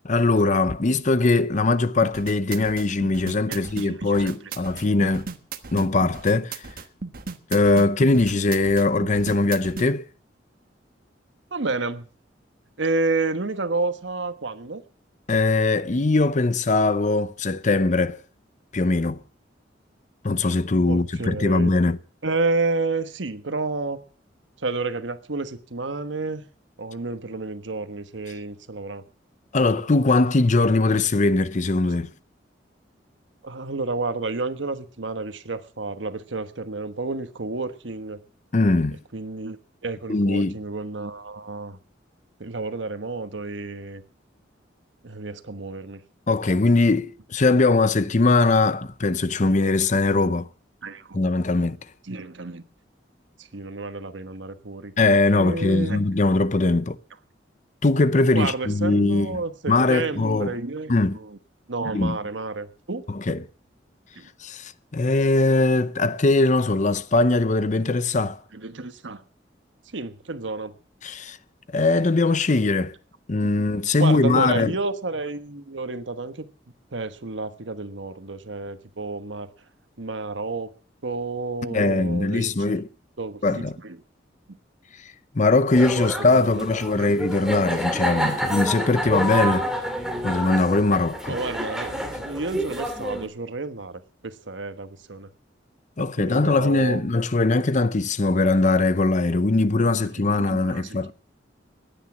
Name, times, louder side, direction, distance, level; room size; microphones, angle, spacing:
voice 1, 0.0-5.3 5.7-6.6 7.5-10.1 15.3-18.2 18.7-19.2 20.2-22.0 29.5-32.1 38.5-39.0 40.1-40.5 46.3-50.5 51.1-51.8 55.0-57.0 57.8-59.3 59.7-60.5 60.9-61.2 61.9-62.2 63.1-63.4 64.4-68.4 71.0-71.4 71.7-72.9 73.3-74.7 81.7-82.9 83.4-83.7 85.3-89.7 90.2-91.4 96.0-101.1, left 3 dB, 40° left, 0.7 m, -21 dB
sound 1, 2.0-9.9, right 4 dB, 50° right, 1.3 m, -35 dB
voice 2, 3.5-4.7 11.5-12.1 12.8-14.8 20.9-21.7 22.2-24.0 24.6-26.4 26.8-29.0 33.4-38.2 38.9-39.6 39.8-41.8 42.4-44.0 45.0-46.0 50.8-51.3 52.0-52.6 53.4-54.9 55.4-56.0 56.5-56.7 58.3-61.4 61.7-63.0 64.1-64.3 68.5-69.2 69.8-70.7 74.0-76.5 76.9-79.5 80.0-80.7 81.0-82.8 83.2-84.0 84.5-84.6 86.0-86.7 87.0-87.2 91.3-95.3 96.0-97.0 99.9-101.1, right 3 dB, 85° right, 1.2 m, -30 dB
sound 2, 85.7-93.3, equal, 5° right, 2.5 m, -28 dB
15.5 x 10.0 x 7.2 m
head